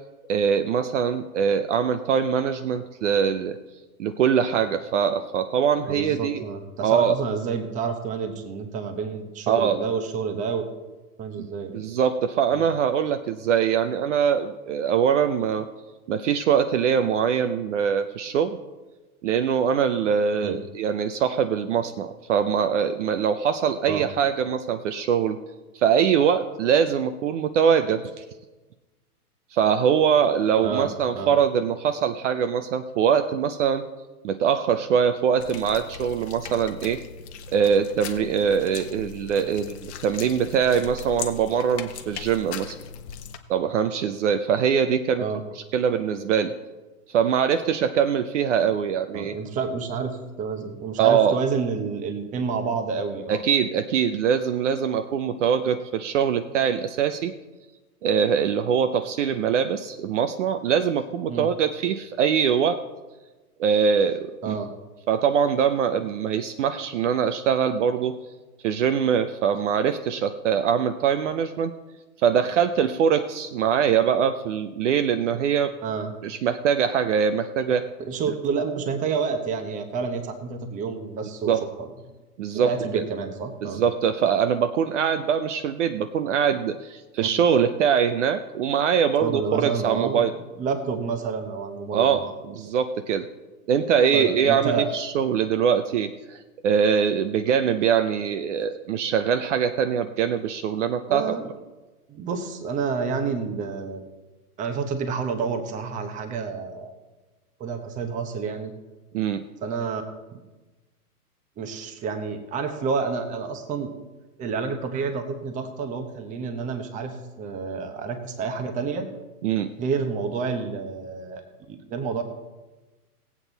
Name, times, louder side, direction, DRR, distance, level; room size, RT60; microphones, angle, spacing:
voice 1, 0.3-3.6 4.0-6.4 6.8-7.1 9.5-9.8 11.4-11.5 11.7-15.7 16.1-18.6 19.2-25.4 25.7-28.2 29.5-33.8 34.2-37.0 37.5-42.8 43.5-45.2 45.7-46.5 47.1-49.3 51.0-51.3 53.3-57.3 58.0-62.8 63.6-64.6 65.1-68.1 68.6-71.7 72.2-75.7 76.2-77.8 81.4-81.6 82.4-82.7 82.9-83.0 83.6-90.3 91.9-93.3 93.7-96.4 96.6-101.3 109.1-109.4 119.4-119.7, right 7 dB, 50° right, 9 dB, 0.7 m, -23 dB
voice 2, 5.9-10.6 11.2-11.8 12.5-12.6 20.4-20.6 23.8-24.1 30.6-31.3 45.2-45.4 49.1-53.4 61.3-61.5 64.4-64.7 75.8-76.1 77.7-81.5 81.8-81.9 82.5-83.8 87.2-87.3 89.2-90.3 90.6-92.3 94.1-94.9 101.1-101.5 102.1-104.0 104.6-107.0 107.6-108.7 109.6-110.0 110.3-110.4 111.6-113.9 114.4-119.1 119.8-121.4 121.7-122.2, right 5 dB, 15° right, 6 dB, 0.9 m, -29 dB
sound 1, 35.4-43.4, left 7 dB, 45° left, 0.9 m, -39 dB
17.5 x 8.2 x 4.0 m, 1.2 s
hypercardioid pair, 135°, 46 cm